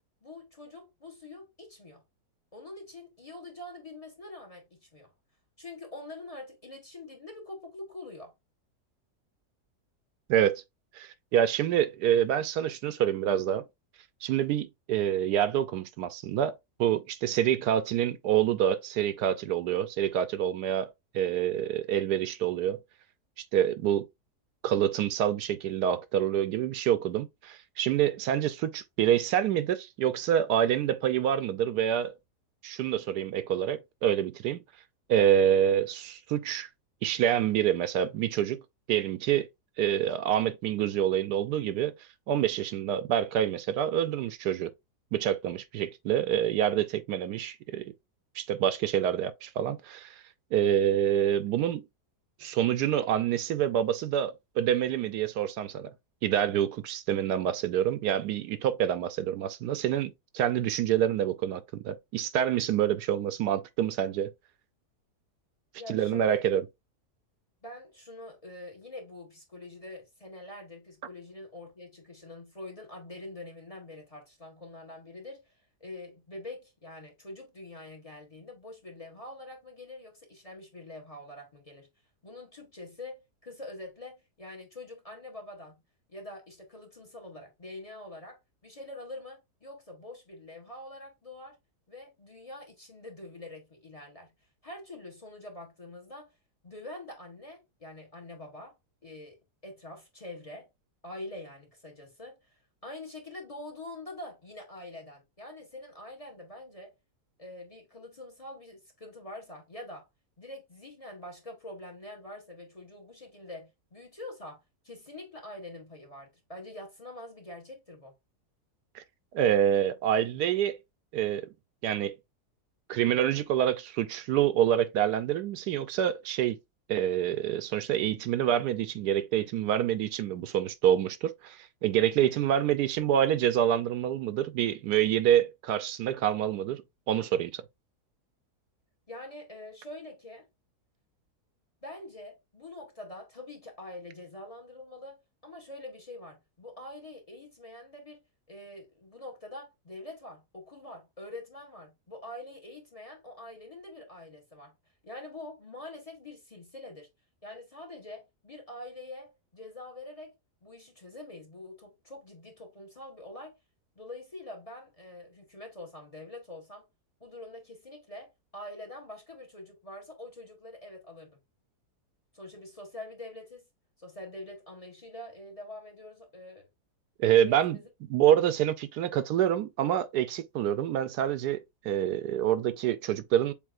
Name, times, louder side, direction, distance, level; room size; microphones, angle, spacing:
voice 1, 0.2-2.0 2.5-5.1 5.6-8.3 65.8-66.4 67.6-81.9 82.2-85.8 86.1-91.6 91.9-94.3 94.6-96.3 96.6-98.7 99.0-99.4 99.6-100.7 101.0-102.6 102.8-106.9 107.4-110.1 110.4-118.1 139.1-140.5 141.8-148.2 148.5-154.7 155.0-157.1 157.4-160.3 160.6-163.6 163.9-166.9 167.2-171.4 172.3-173.6 174.0-176.7 177.2-177.9, left 1 dB, 25° left, 1.2 m, -45 dB
voice 2, 10.3-10.6 10.9-13.6 14.2-16.5 16.8-20.9 21.1-22.8 23.5-24.1 24.6-32.1 32.6-34.6 35.1-36.7 37.0-38.6 38.9-39.5 39.8-41.9 42.3-44.7 45.1-47.9 48.4-50.1 50.5-51.8 52.4-55.9 56.2-64.3 65.9-66.6 118.9-119.0 119.3-120.8 121.1-121.5 121.8-122.2 122.9-126.6 126.9-137.6 177.2-177.8 178.1-183.5, right 10 dB, 80° right, 1.1 m, -27 dB
7.1 x 2.9 x 2.5 m
omnidirectional pair, 1.7 m